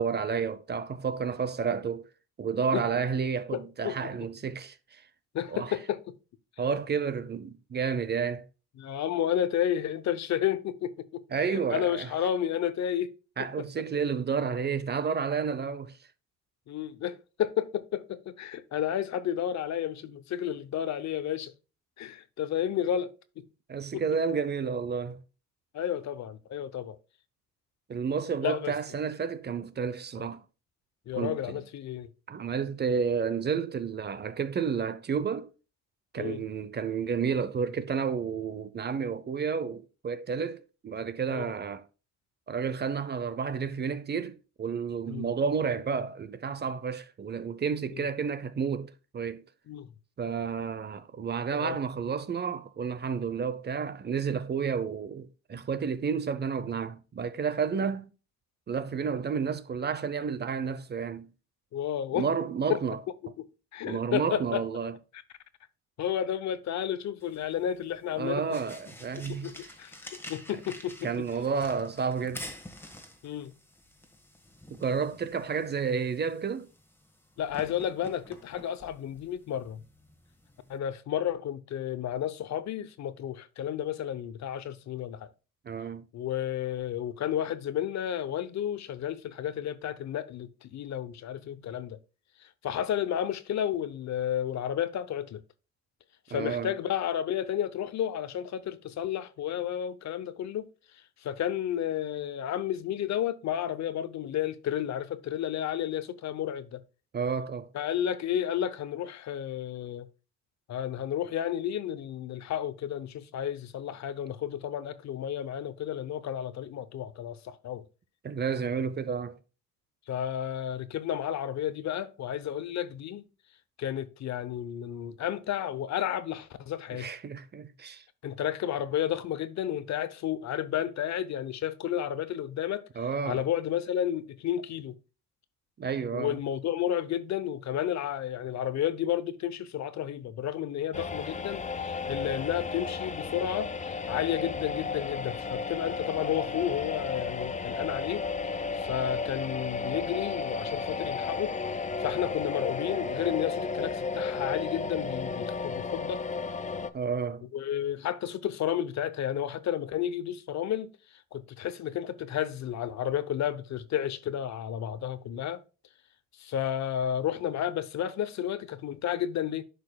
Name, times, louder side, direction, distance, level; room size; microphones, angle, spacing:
voice 1, 0.0-2.1 2.4-5.0 5.5-5.7 6.6-8.4 11.3-12.1 13.4-16.0 23.7-25.2 27.9-30.4 31.1-31.6 32.3-35.5 36.1-41.9 42.5-49.4 50.2-58.1 58.7-61.3 62.1-63.0 63.8-65.0 68.2-69.5 71.0-72.5 74.7-76.7 85.6-86.1 96.3-96.8 107.1-107.7 118.2-119.4 126.9-128.0 133.0-133.4 135.8-136.4 156.9-157.5, right 6 dB, 35° right, 0.6 m, -31 dB
voice 2, 3.5-4.1 5.3-6.0 8.8-11.2 11.5-13.1 16.7-21.5 22.0-23.1 23.9-24.0 25.7-27.0 28.4-28.7 30.2-30.3 31.1-32.1 36.2-36.4 41.3-41.5 45.1-45.3 47.9-48.1 49.7-49.9 51.5-51.8 57.8-57.9 61.7-62.3 62.7-62.8 63.4-63.5 63.7-64.6 66.0-68.4 69.3-71.1 73.2-73.5 77.4-79.8 80.7-85.3 86.1-92.0 92.6-95.4 96.3-100.7 101.2-106.8 107.7-110.1 110.7-117.8 120.1-123.2 123.8-127.1 128.2-132.8 133.2-134.9 136.1-148.3 148.7-151.5 152.0-156.2 157.5-160.9 161.3-165.6 166.4-169.6, left 10 dB, 65° left, 0.7 m, -32 dB
sound 1, 67.2-80.8, left 1 dB, 5° left, 1.4 m, -49 dB
sound 2, 140.9-156.9, left 4 dB, 25° left, 0.5 m, -33 dB
11.0 x 4.8 x 2.3 m
cardioid pair, 90°, 30 cm